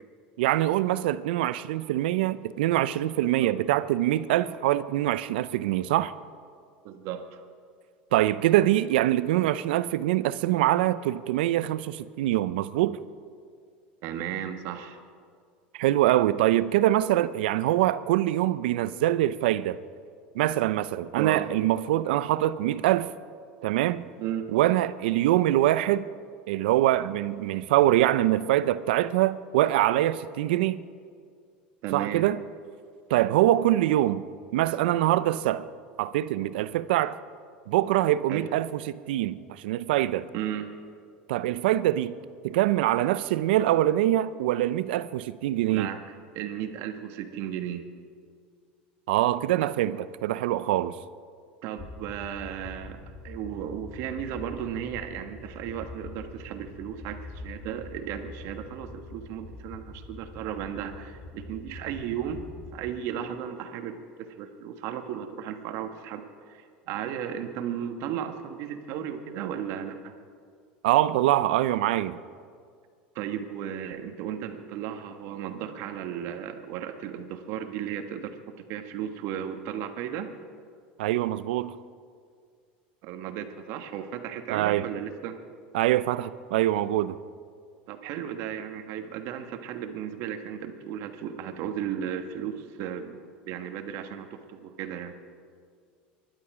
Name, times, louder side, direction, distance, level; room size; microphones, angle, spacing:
voice 1, 0.4-6.1 8.1-13.0 15.7-19.8 20.3-23.1 23.6-24.1 24.5-26.1 26.5-30.9 31.9-32.4 33.1-34.2 34.5-35.6 36.0-37.2 37.7-40.3 41.3-42.2 42.4-45.9 49.1-51.0 70.8-72.2 81.0-81.8 84.5-84.9 85.7-87.2, right 14 dB, 80° right, 0.5 m, -24 dB
voice 2, 6.8-7.4 14.0-15.0 21.1-21.5 24.2-24.5 31.8-32.2 38.3-38.5 40.3-40.7 45.7-46.0 46.3-47.9 51.6-62.4 62.7-70.1 73.1-78.3 78.7-80.3 83.0-85.4 87.9-93.2 93.4-95.1, right 9 dB, 60° right, 1.5 m, -35 dB
sound 1, 51.8-62.9, left 2 dB, 25° left, 1.2 m, -44 dB
25.0 x 11.5 x 5.0 m
supercardioid pair, 105°, 5 cm